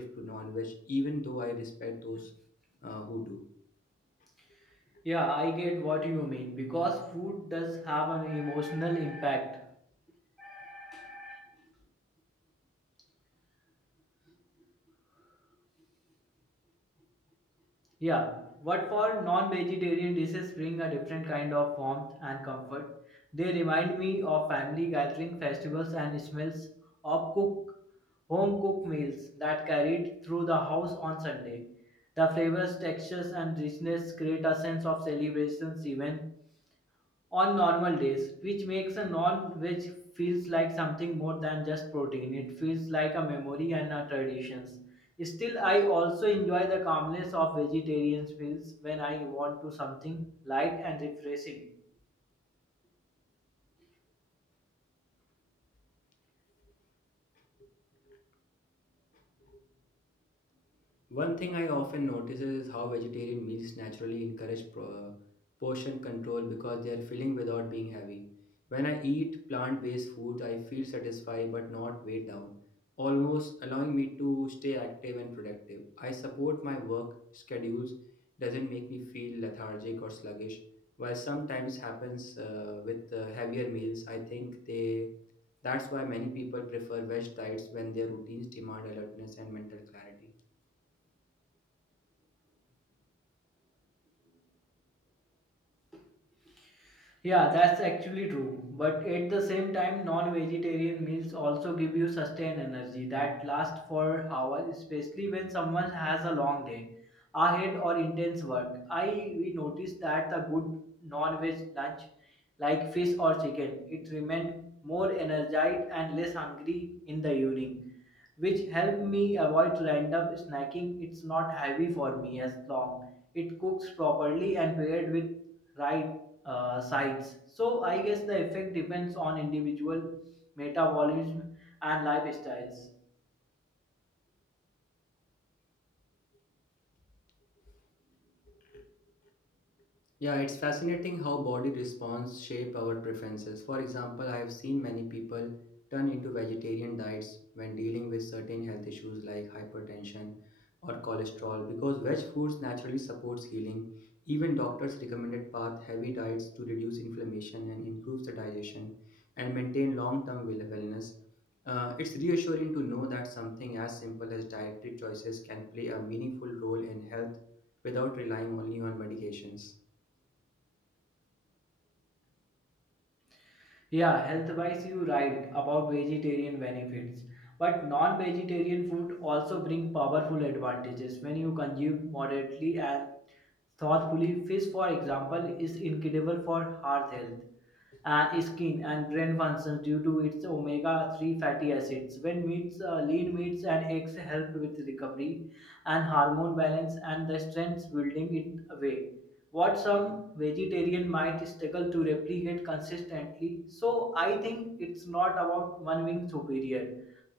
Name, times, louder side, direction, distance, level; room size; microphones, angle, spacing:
voice 1, 0.0-2.3 2.8-3.4 61.1-65.1 65.6-68.3 68.7-72.5 73.0-77.9 78.4-80.6 81.0-85.1 85.6-90.1 138.7-138.8 140.2-145.6 145.9-150.3 150.8-153.9 154.3-158.9 159.4-161.1 161.6-167.3 167.8-169.7, left 2 dB, 40° left, 0.6 m, -35 dB
voice 2, 5.0-9.7 10.4-11.5 18.0-23.0 23.3-26.7 27.0-27.7 28.3-31.7 32.2-36.2 37.3-44.9 45.2-51.6 97.2-106.9 107.3-112.1 112.6-117.9 118.4-125.4 125.8-130.3 130.6-132.9 173.9-177.3 177.6-183.1 183.8-187.5 188.0-199.2 199.5-207.0, equal, ahead, 0.6 m, -31 dB
5.7 x 2.7 x 2.7 m
head